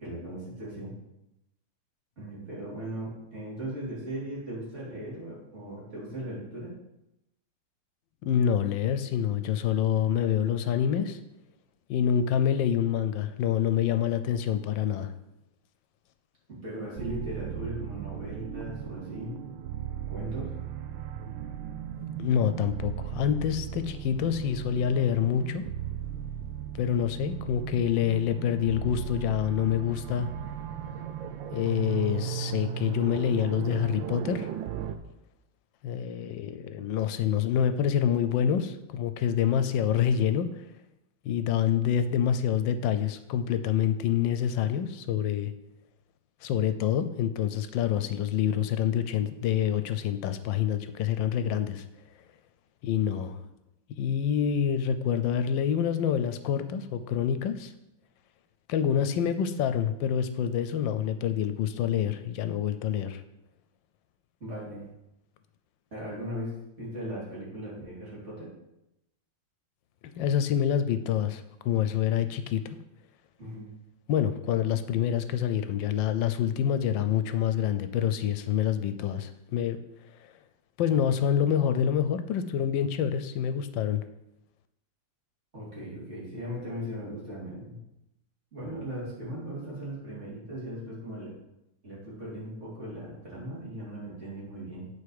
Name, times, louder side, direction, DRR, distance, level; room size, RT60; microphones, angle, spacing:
voice 1, 0.0-0.9 2.2-6.7 16.5-19.4 20.1-20.5 64.4-64.9 65.9-66.5 66.8-68.5 73.4-73.7 85.5-87.8 88.5-91.3 91.8-94.9, right 1 dB, 40° right, -6 dB, 3.2 m, -38 dB
voice 2, 8.2-11.2 11.9-15.1 22.2-25.6 26.8-30.3 31.5-34.5 35.8-40.5 41.2-45.5 46.4-51.8 52.8-53.4 54.0-57.7 58.7-63.2 70.2-72.8 74.1-79.8 80.8-84.0, left 9 dB, 85° left, 10 dB, 1.3 m, -27 dB
sound 1, 17.0-35.0, right 9 dB, 90° right, 1.3 m, -36 dB
8.6 x 4.7 x 4.8 m, 0.88 s
omnidirectional pair, 2.0 m